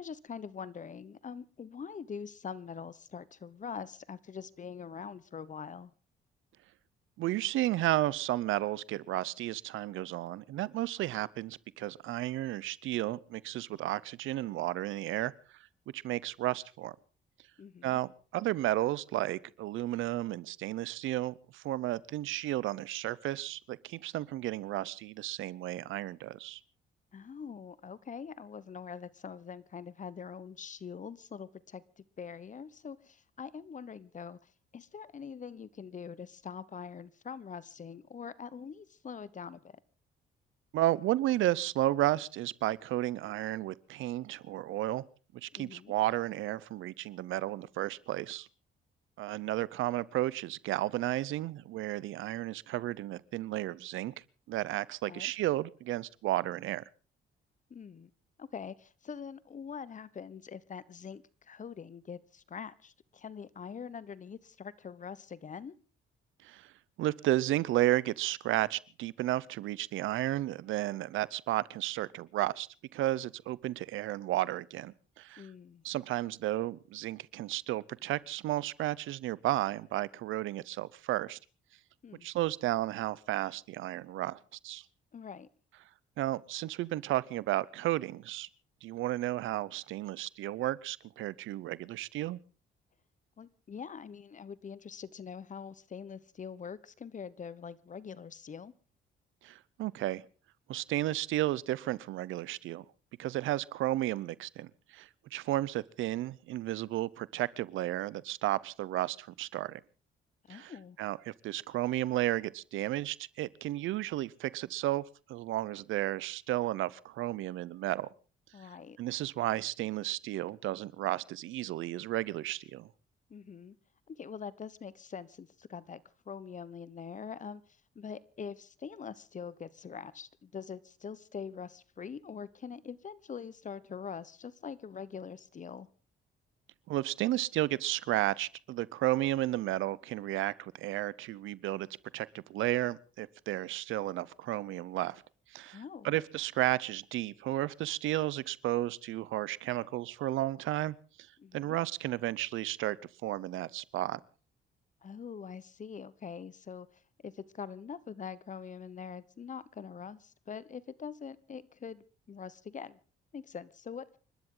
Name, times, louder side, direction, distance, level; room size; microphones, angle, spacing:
voice 1, 0.0-5.9 17.6-18.0 27.1-39.8 45.5-45.9 55.1-55.3 57.7-58.1 58.4-65.7 75.4-75.8 82.0-82.3 85.1-85.5 93.4-98.7 110.5-111.0 118.5-119.0 123.3-123.8 124.1-126.0 126.3-127.6 127.9-135.9 145.7-146.2 151.4-151.8 155.0-163.0 163.3-164.2, left 6 dB, 40° left, 1.0 m, -44 dB
voice 2, 7.2-15.3 15.9-16.9 17.8-26.6 40.7-45.1 45.3-48.5 49.2-54.1 54.5-56.8 66.4-66.7 67.0-75.5 75.8-81.4 82.2-84.8 86.2-88.5 88.8-92.4 99.4-100.2 100.7-102.8 103.2-109.8 110.5-110.7 111.0-118.1 119.0-122.9 136.9-141.9 142.1-145.2 145.5-150.9 151.5-153.0 153.2-154.2, right 15 dB, 85° right, 0.7 m, -33 dB
29.5 x 12.5 x 3.9 m
cardioid pair, 90°, 20 cm